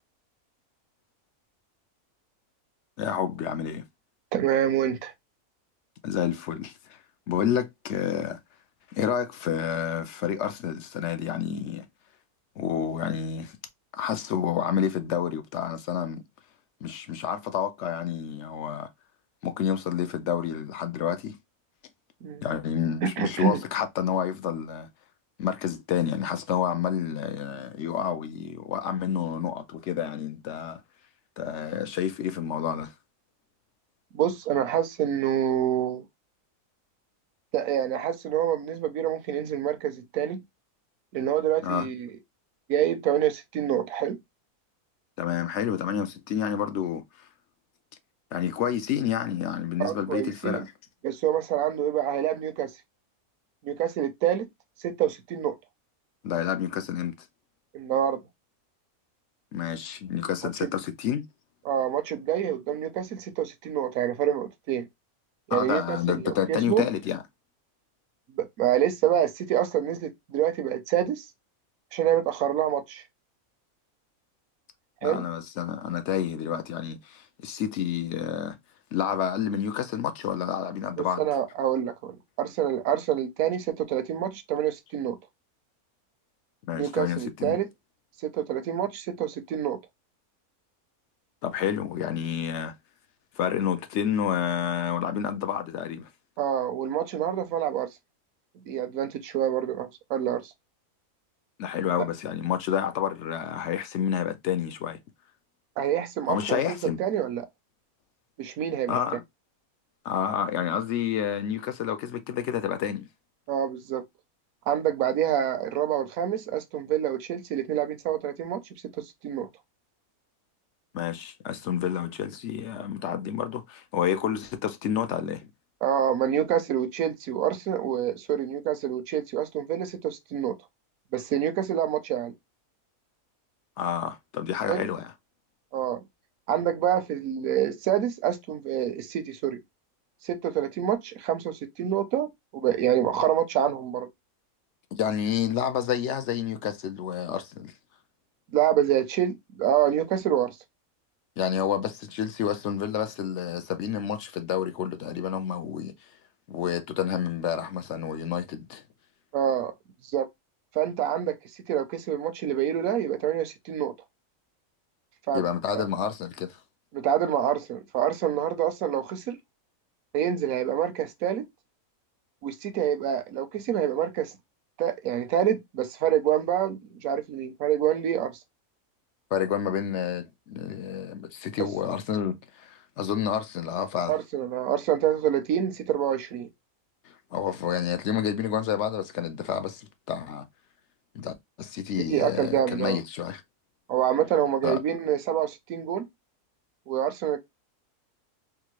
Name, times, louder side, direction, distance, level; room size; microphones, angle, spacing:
voice 1, 3.0-3.8 6.0-7.0 7.3-8.4 8.9-11.8 12.6-13.6 13.9-16.2 16.8-18.9 19.4-21.4 22.4-24.9 25.4-30.8 31.4-32.9 41.6-41.9 45.2-47.3 48.3-50.6 56.2-57.1 59.5-61.2 65.5-67.2 75.0-78.6 78.9-81.3 86.7-87.6 91.4-92.7 93.4-96.1 101.6-105.0 106.3-107.0 108.9-109.2 110.0-113.1 120.9-125.5 133.8-135.1 144.9-147.7 151.4-155.9 156.5-158.8 165.3-166.6 179.3-184.1 187.0-190.4 191.1-193.4 194.6-194.8, left 9 dB, 65° left, 0.7 m, -29 dB
voice 2, 4.3-5.1 22.2-22.4 23.0-23.6 34.1-36.0 37.5-40.4 41.1-42.1 42.7-44.2 49.8-50.6 51.0-52.7 53.6-54.4 54.8-55.5 57.7-58.2 61.6-64.8 65.5-66.8 68.4-71.2 71.9-73.0 75.0-75.2 81.2-85.2 86.7-87.7 88.2-89.8 96.4-97.9 98.7-100.5 105.8-107.5 108.4-109.0 113.5-114.0 114.7-118.6 119.2-119.5 125.8-130.5 131.1-132.3 134.7-134.9 135.7-136.0 136.5-139.6 140.2-144.1 148.5-150.5 159.3-159.7 160.1-160.3 160.7-161.3 161.7-163.9 165.3-165.4 165.7-165.8 166.9-169.4 170.1-171.4 172.4-174.3 174.8-178.4 184.1-186.5 192.1-193.0 193.9-196.1 196.9-197.4, right 10 dB, 75° right, 1.0 m, -26 dB
3.6 x 2.4 x 2.9 m
omnidirectional pair, 1.5 m